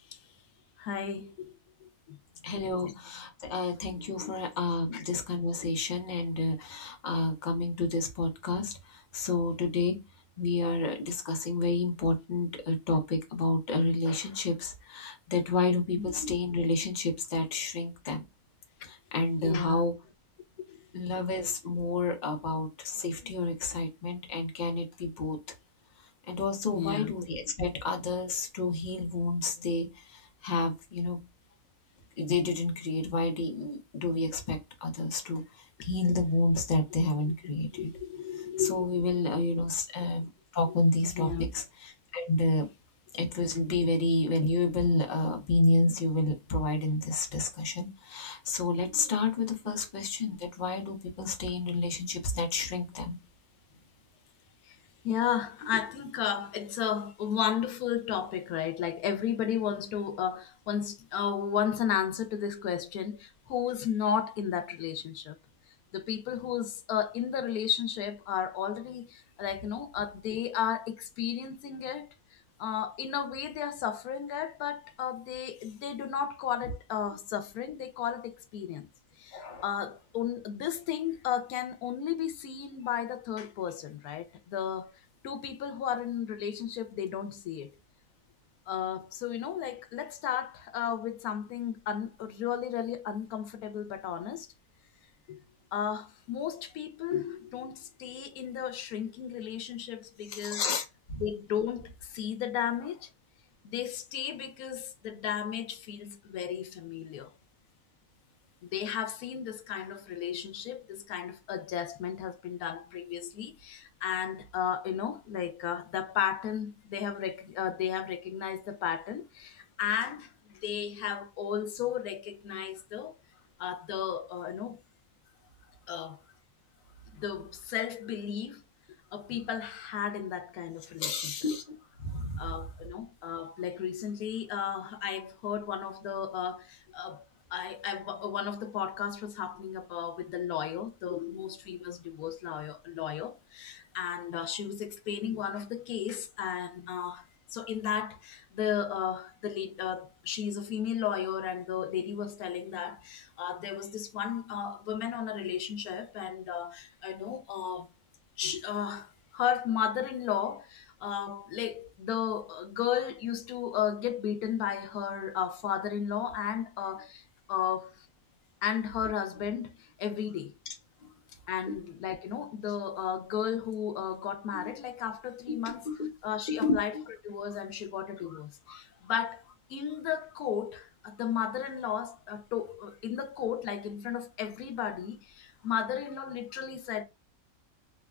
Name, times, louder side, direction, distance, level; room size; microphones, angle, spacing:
voice 1, 0.8-1.5 1.8-2.2 2.8-2.9 4.9-5.0 16.0-16.1 19.4-19.8 20.7-20.8 26.7-27.1 37.2-37.3 37.7-38.8 41.0-41.5 43.7-43.8 54.7-54.8 55.0-65.4 65.9-72.1 72.6-78.9 79.2-84.9 85.2-87.8 88.7-94.5 95.3-95.4 95.7-100.7 101.2-103.1 103.6-107.3 108.7-123.2 123.6-124.8 125.9-126.2 127.1-128.6 129.1-131.3 132.4-137.2 137.5-147.2 147.5-157.9 158.4-167.2 167.5-168.1 168.6-170.5 171.5-175.9 176.2-179.4 179.7-187.0, left 9 dB, 85° left, 1.1 m, -34 dB
voice 2, 2.4-10.0 10.4-18.2 18.8-19.9 20.9-25.4 26.3-31.2 32.2-35.4 35.8-37.9 38.7-42.7 43.2-53.2 79.3-79.6 100.3-100.8 101.1-101.2 131.0-131.8 132.0-132.4 171.7-171.8 174.5-174.7 175.5-175.6 175.9-176.1 176.5-176.8 178.7-178.8, left 3 dB, 45° left, 0.6 m, -30 dB
3.1 x 2.1 x 2.3 m
omnidirectional pair, 1.5 m